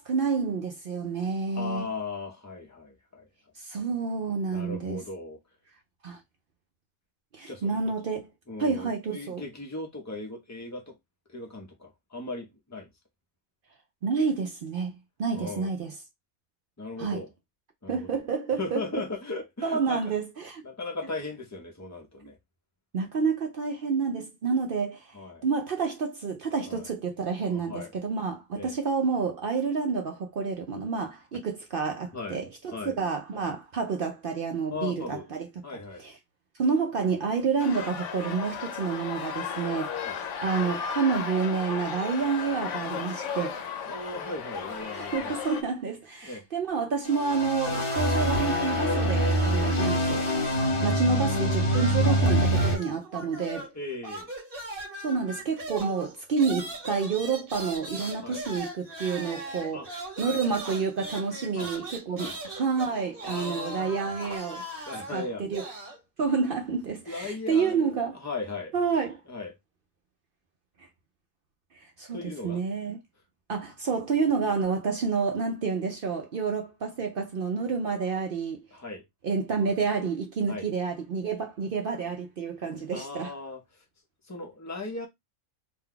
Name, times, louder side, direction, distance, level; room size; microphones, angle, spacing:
voice 1, 0.0-1.9 3.6-5.0 6.0-6.2 7.3-8.2 8.6-9.4 14.0-14.9 15.2-15.9 17.0-17.2 17.9-19.0 19.6-20.6 22.9-35.5 36.0-36.1 36.6-43.6 44.9-53.7 55.0-59.9 60.2-64.6 65.1-65.6 66.2-68.2 68.7-69.2 72.0-73.0 73.5-78.6 79.2-83.3, right 5 dB, 60° right, 0.6 m, -29 dB
voice 2, 1.5-3.3 4.5-5.4 7.5-7.9 8.5-11.0 11.3-12.9 15.3-15.7 16.8-17.3 17.8-18.2 18.6-20.1 20.6-22.4 25.1-25.4 26.6-26.9 27.5-27.9 28.6-28.8 32.1-32.4 32.7-32.9 34.7-35.3 35.6-36.0 40.0-40.2 43.9-45.4 46.2-46.4 49.6-49.8 53.7-54.3 58.2-58.4 59.7-59.9 60.2-60.4 61.5-61.7 62.2-62.4 63.2-64.1 64.9-65.5 67.1-68.7 69.3-69.5 72.1-72.6 78.7-79.1 80.5-80.6 82.9-83.6 84.3-85.1, left 3 dB, 20° left, 0.5 m, -37 dB
sound 1, 37.6-45.6, left 6 dB, 65° left, 0.9 m, -35 dB
sound 2, 47.0-52.8, equal, 45° left, 1.1 m, -25 dB
sound 3, 51.7-53.8 54.0-66.0, right 2 dB, 45° right, 1.2 m, -39 dB
2.6 x 2.2 x 3.6 m
omnidirectional pair, 1.4 m